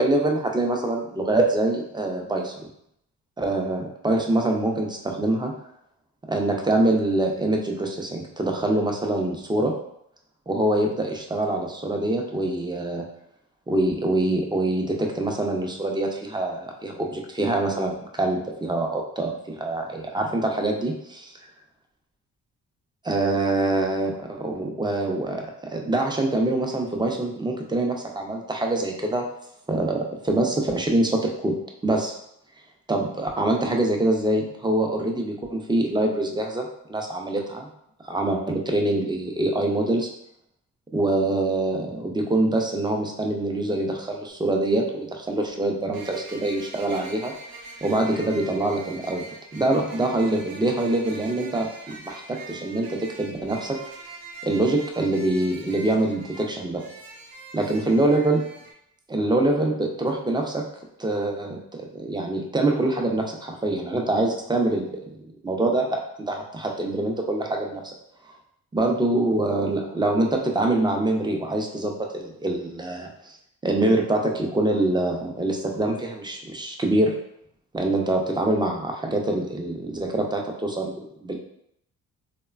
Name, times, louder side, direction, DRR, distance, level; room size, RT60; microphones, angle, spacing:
voice 1, 0.0-2.7 3.4-5.5 6.3-9.7 10.5-13.1 13.7-21.3 23.0-29.3 29.7-31.6 31.8-32.1 32.9-37.7 38.0-40.1 40.9-47.3 47.8-49.3 49.5-53.8 54.4-56.8 57.5-58.4 59.1-60.6 61.0-65.0 65.4-67.8 68.7-73.4 73.6-77.2 77.7-81.4, right 2 dB, 15° right, 1 dB, 0.4 m, -25 dB
sound 1, 44.3-44.4 45.9-58.7, right 3 dB, 90° right, 0.6 m, -43 dB
3.0 x 2.1 x 2.3 m, 0.74 s
cardioid pair, 70°, 35 cm